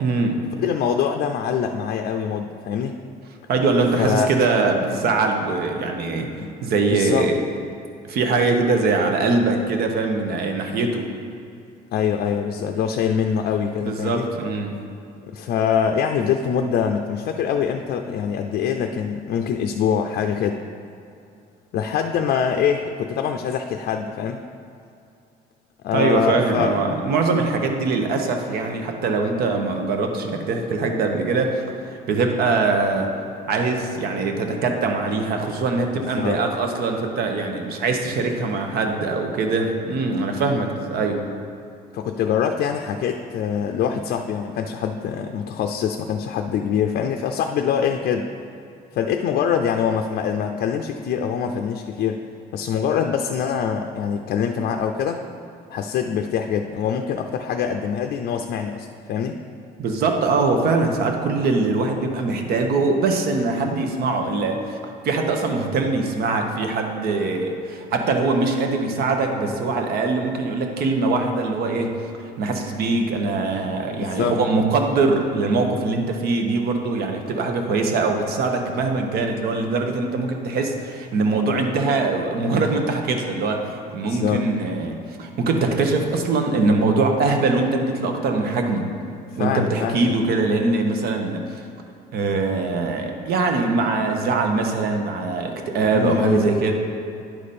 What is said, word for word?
امم فضل الموضوع ده معلق معايا قوي مده، فاهمني؟ ايوه، اللي انت ف حاسس كده بتزعل يعني، زي بالظبط. في حاجه كده زي على قلبك كده، فاهم، من ناحيته. ايوه ايوه بالظبط، اللي هو شايل منه قوي كده، فاهمني؟ بالظبط. امم فيعني فضلت مده مت- مش فاكر قوي امتى يعني قد ايه، لكن ممكن اسبوع حاجه كده. لحد ما ايه، كنت طبعا مش عايز احكي لحد، فاهم؟ ايوه آه ف فاهم. هو معظم الحاجات دي للاسف يعني، حتى لو انت ما جربتش انك تحكي لحد قبل كده، بتبقى عايز يعني تتكتم عليها، خصوصا انها بتبقى مضايقاك بالظبط. اصلا، فانت يعني مش عايز تشاركها مع حد او كده. امم انا فاهمك. ايوه. فكنت جربت يعني، حكيت آه، لواحد صاحبي، هو ما كانش حد آه، متخصص، ما كانش حد كبير، فاهمني؟ فصاحبي اللي هو ايه كده. فلقيت مجرد يعني، هو ما ما ما اتكلمش كتير، او هو ما فادنيش كتير، بس مجرد بس ان انا يعني اتكلمت معاه او كده، حسيت بارتياح جدا. هو ممكن اكتر حاجه قدمها لي ان هو سمعني اصلا، فاهمني؟ بالظبط. اه هو فعلا ساعات كل اللي الواحد بيبقى محتاجه بس ان حد يسمعه، الا في حد اصلا مهتم يسمعك، في حد حتى لو هو مش قادر يساعدك، بس هو على الاقل ممكن يقول لك كلمه واحده اللي هو ايه، انا حاسس بيك، انا يعني هو بالظبط. مقدر للموقف اللي انت فيه. دي برضو يعني بتبقى حاجه كويسه، او بتساعدك مهما كانت، اللي هو لدرجه ان انت ممكن تحس ان الموضوع انتهى مجرد ما انت حكيت له، اللي هو ممكن بالظبط. ممكن تكتشف اصلا ان الموضوع اهبل وانت اديت له اكتر من حجمه وانت فعلا بتحكي فعلا. له كده، لان مثلا آه، يعني مع زعل مثلا، مع اكتئاب او حاجه زي امم كده.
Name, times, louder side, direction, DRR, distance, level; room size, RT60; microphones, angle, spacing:
voice 1, 0.0-0.5 3.5-6.3 6.6-7.4 8.1-11.1 13.8-14.9 25.9-33.1 33.5-41.3 59.8-64.8 65.0-84.9 85.2-88.9 89.4-91.6 92.1-96.7, right 3 dB, 65° right, 3 dB, 1.0 m, -22 dB
voice 2, 0.6-2.9 4.0-4.3 6.4-6.5 6.9-7.3 11.9-14.3 15.3-20.6 21.7-24.4 25.8-26.8 35.9-36.4 41.9-48.3 48.9-52.2 52.5-55.2 55.7-59.4 74.0-74.4 84.0-84.4 89.4-90.2 95.9-96.4, left 7 dB, 65° left, 5 dB, 0.5 m, -24 dB
10.0 x 5.0 x 4.2 m, 2.5 s
cardioid pair, 110°, 17 cm